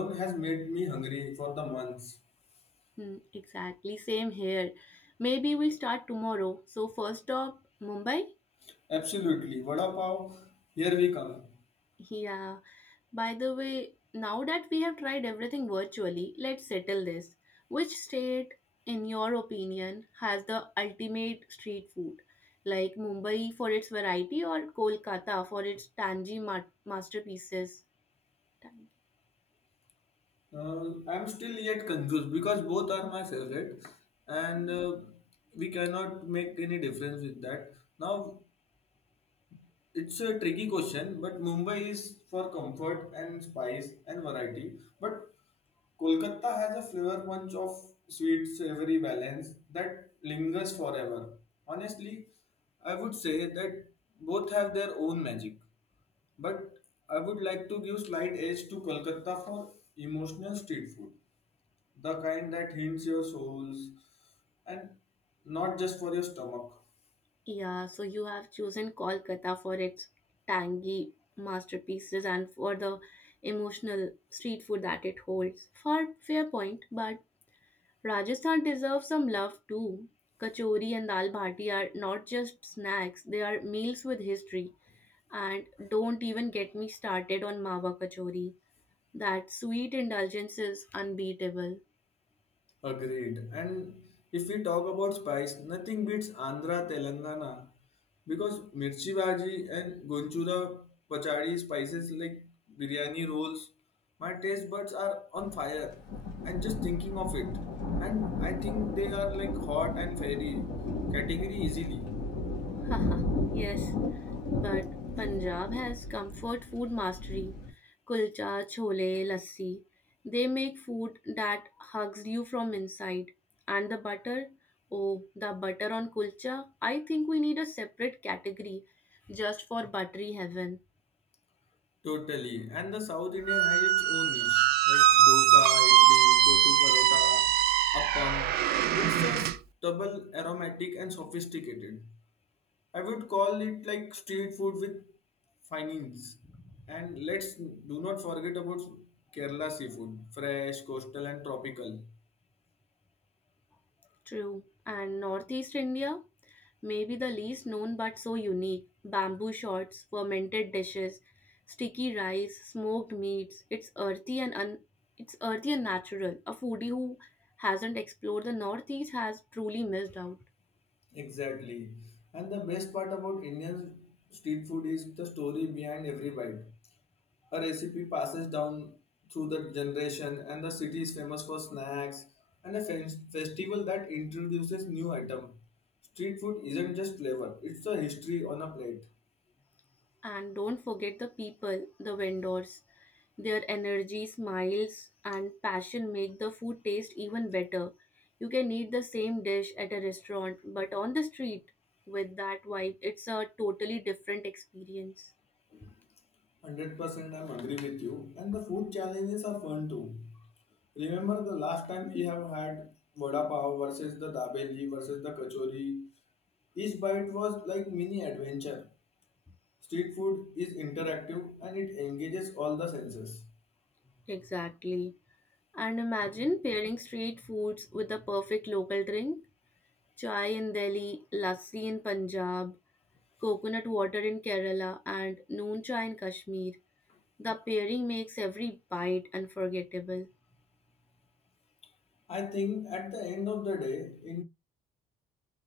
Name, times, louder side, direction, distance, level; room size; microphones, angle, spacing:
voice 1, 0.0-2.2 8.9-11.5 30.5-34.0 34.3-35.2 35.5-38.4 39.5-39.7 39.9-45.3 46.0-51.4 51.7-52.3 52.8-53.9 54.2-55.6 56.4-56.8 57.1-61.2 62.0-64.0 64.7-65.0 65.5-66.8 92.8-97.7 98.3-103.7 104.2-106.0 106.4-107.7 108.0-110.7 111.1-112.2 132.0-137.6 137.9-138.6 139.0-142.1 142.9-145.1 145.7-146.3 146.9-152.1 171.1-176.7 177.5-179.0 179.3-182.3 182.6-185.6 186.2-189.1 205.7-205.9 206.6-210.4 211.0-216.1 216.8-218.9 219.9-223.5 242.3-244.4, left 5 dB, 35° left, 0.8 m, -35 dB
voice 2, 3.0-8.3 12.0-17.3 17.7-18.5 18.9-22.2 22.7-27.8 28.7-28.9 34.7-34.8 67.5-70.1 70.5-71.1 71.4-77.2 78.0-80.1 80.4-84.7 85.3-88.5 89.1-91.8 112.8-113.2 113.5-113.9 114.6-114.9 115.2-119.8 120.2-123.3 123.7-124.6 124.9-128.8 129.3-130.8 154.3-161.2 161.8-164.8 165.2-167.3 167.6-170.4 190.2-193.1 193.4-197.9 198.4-201.6 202.1-205.3 224.3-225.1 225.7-229.4 230.2-232.8 233.4-236.8 237.4-240.3, left 2 dB, 10° left, 0.6 m, -34 dB
Thunder, 105.4-117.7, left 2 dB, 80° left, 1.6 m, -34 dB
Squeak, 133.5-139.6, right 12 dB, 65° right, 0.5 m, -22 dB
4.0 x 2.8 x 3.0 m
cardioid pair, 110°, 17 cm